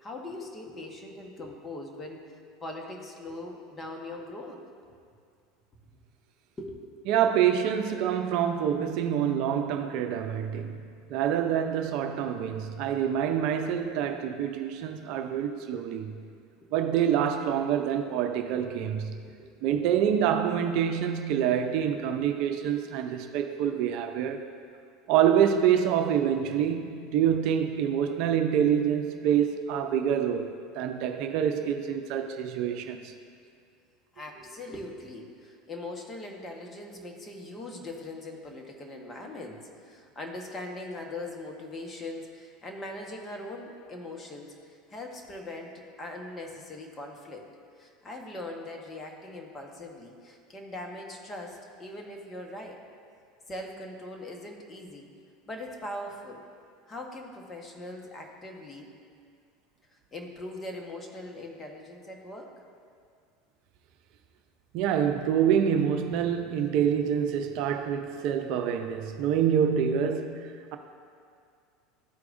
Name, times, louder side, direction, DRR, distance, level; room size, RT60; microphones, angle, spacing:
voice 1, 0.0-4.9 6.6-6.9 18.8-18.9 19.4-19.8 27.2-27.4 34.1-47.5 47.8-52.8 53.5-55.1 55.5-56.4 56.9-58.9 59.9-62.5, left 1 dB, 25° left, 2 dB, 1.2 m, -41 dB
voice 2, 7.1-16.2 16.7-19.2 19.6-24.4 25.1-33.1 64.7-70.8, right 9 dB, 60° right, 6 dB, 0.5 m, -26 dB
13.0 x 4.7 x 2.6 m, 2.2 s
hypercardioid pair, 95°, 0 cm